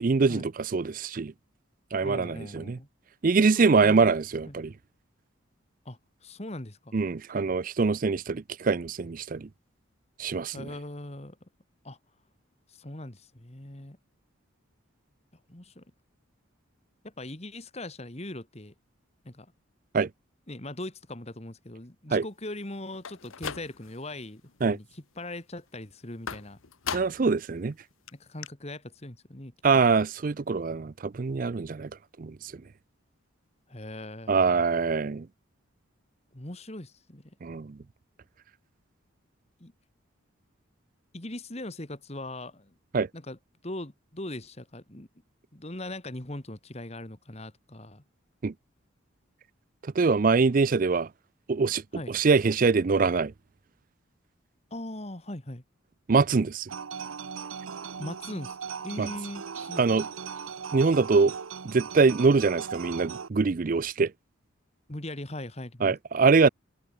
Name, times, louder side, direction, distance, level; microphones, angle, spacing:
voice 1, 0.0-1.3 1.9-2.8 3.2-4.7 6.9-9.5 10.2-10.5 19.9-20.1 22.1-22.2 24.6-24.8 26.9-27.7 29.6-31.9 32.2-32.3 34.3-35.3 37.4-37.7 42.9-43.1 48.4-48.5 50.0-51.1 51.5-51.8 52.1-53.3 56.1-56.7 59.0-59.1 59.8-60.0 60.7-61.3 61.6-64.1 65.8-66.5, right 4 dB, 40° right, 0.4 m, -23 dB
voice 2, 2.0-2.9 3.5-4.2 4.5-4.6 5.9-6.9 10.5-11.4 11.8-12.0 12.7-14.0 15.5-15.8 17.0-18.7 19.2-19.5 20.5-26.6 28.1-29.8 33.7-34.6 36.3-37.3 39.6-39.7 41.1-42.7 43.1-43.4 43.6-45.1 45.5-48.0 51.9-52.1 54.7-55.6 58.0-58.6 58.8-59.9 64.9-66.0, left 1 dB, 30° left, 2.1 m, -40 dB
sound 1, 22.9-24.1 24.5-25.0 26.3-27.4 27.7-27.8 28.1-28.2 28.4-28.5, left 6 dB, 80° left, 1.2 m, -38 dB
sound 2, 56.7-63.3, right 6 dB, 80° right, 0.7 m, -38 dB
head